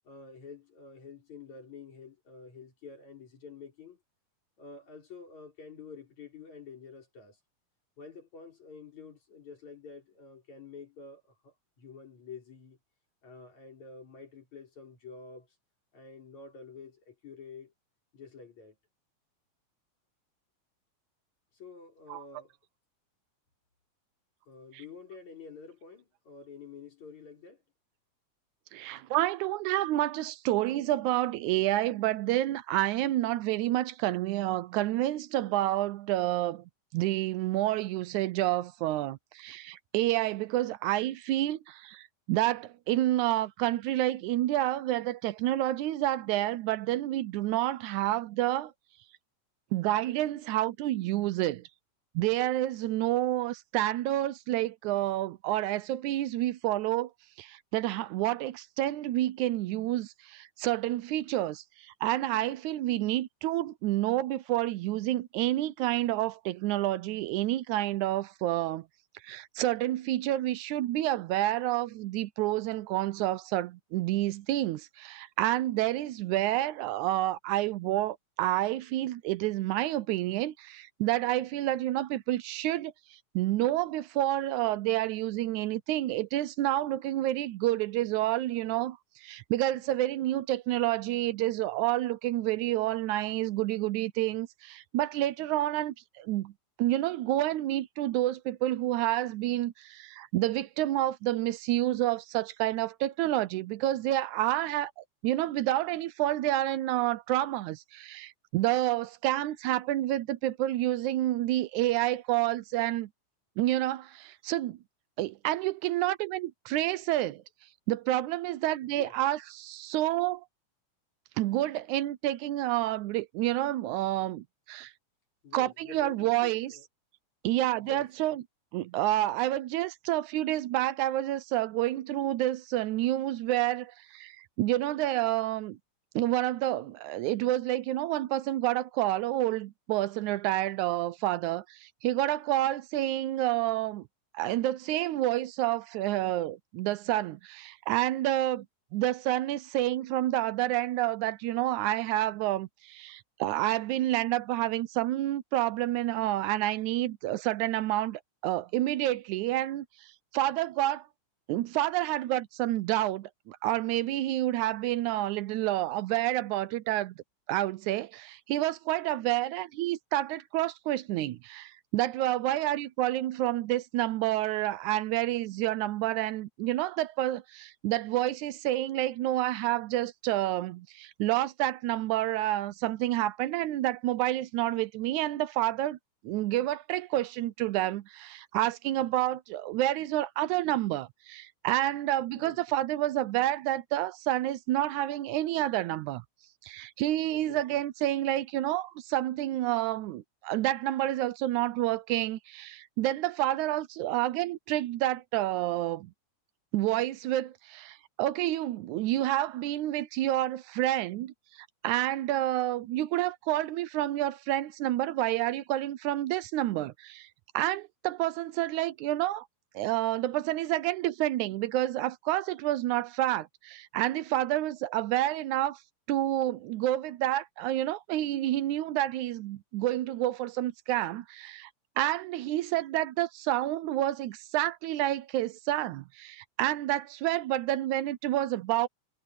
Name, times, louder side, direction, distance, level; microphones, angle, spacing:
voice 1, 0.0-4.0 4.6-7.4 8.0-12.8 13.2-15.5 15.9-17.7 18.1-18.8 21.5-22.5 24.5-27.6 118.8-119.2 125.4-126.8 127.8-128.1 192.3-192.8 197.3-197.6, left 5 dB, 65° left, 6.7 m, -48 dB
voice 2, 28.7-36.6 36.9-48.7 49.7-51.7 52.2-57.1 57.4-68.9 69.2-96.5 96.8-113.1 113.6-114.8 115.2-117.4 117.9-120.4 121.4-124.9 125.5-126.7 127.4-128.4 128.7-135.8 136.2-144.1 144.3-148.7 148.9-161.0 161.5-167.2 167.5-186.0 186.2-196.2 196.6-206.1 206.7-217.3 217.5-219.5 219.7-225.8 226.1-231.7 232.0-238.9, right 15 dB, 80° right, 2.0 m, -29 dB
omnidirectional pair, 3.6 m